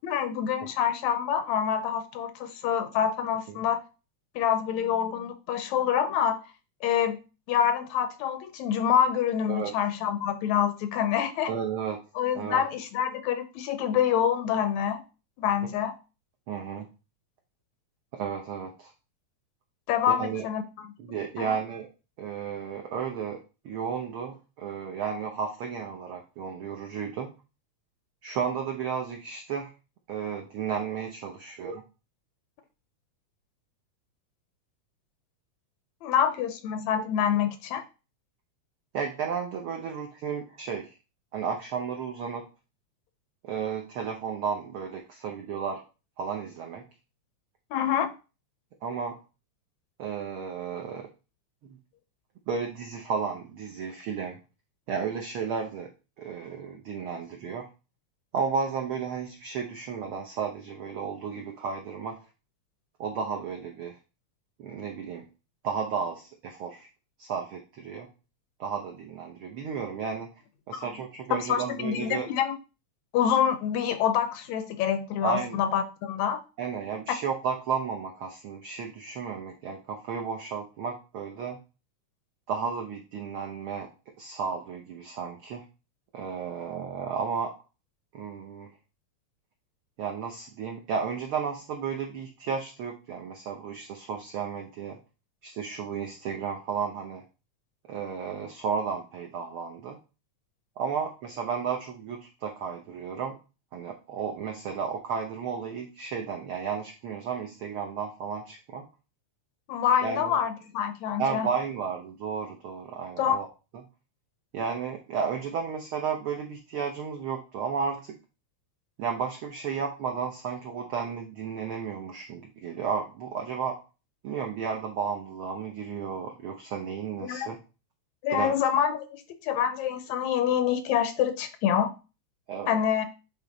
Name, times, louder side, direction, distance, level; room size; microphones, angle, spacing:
voice 1, 0.0-3.8 4.3-6.4 6.8-7.2 7.5-11.5 12.1-15.0 15.4-15.9 19.9-20.9 21.4-21.6 36.0-37.8 47.7-48.1 70.7-70.9 71.3-72.6 73.1-76.4 109.7-111.5 113.2-113.4 127.2-127.5 128.2-131.9 132.7-133.1, left 9 dB, 80° left, 1.8 m, -26 dB
voice 2, 11.5-12.0 12.3-12.6 16.5-16.9 18.1-18.9 20.2-20.4 21.0-21.9 22.2-27.3 28.2-29.7 30.1-31.8 38.9-41.0 41.3-42.5 43.4-45.8 46.2-46.8 48.8-49.2 50.0-51.1 52.5-54.4 54.9-55.9 56.2-57.7 58.3-62.2 63.0-64.0 64.6-65.3 65.6-66.9 67.2-68.1 68.6-70.3 70.7-72.3 75.2-75.6 76.6-81.6 82.5-83.9 84.2-85.6 86.1-87.5 88.1-88.7 90.0-95.0 95.4-97.2 97.9-100.0 100.8-103.4 103.7-108.8 110.0-110.4 111.2-113.5 114.5-118.1 119.0-123.8 124.2-127.6 128.3-128.5 132.5-132.8, right 6 dB, 80° right, 1.2 m, -33 dB
8.6 x 3.1 x 3.9 m
omnidirectional pair, 3.4 m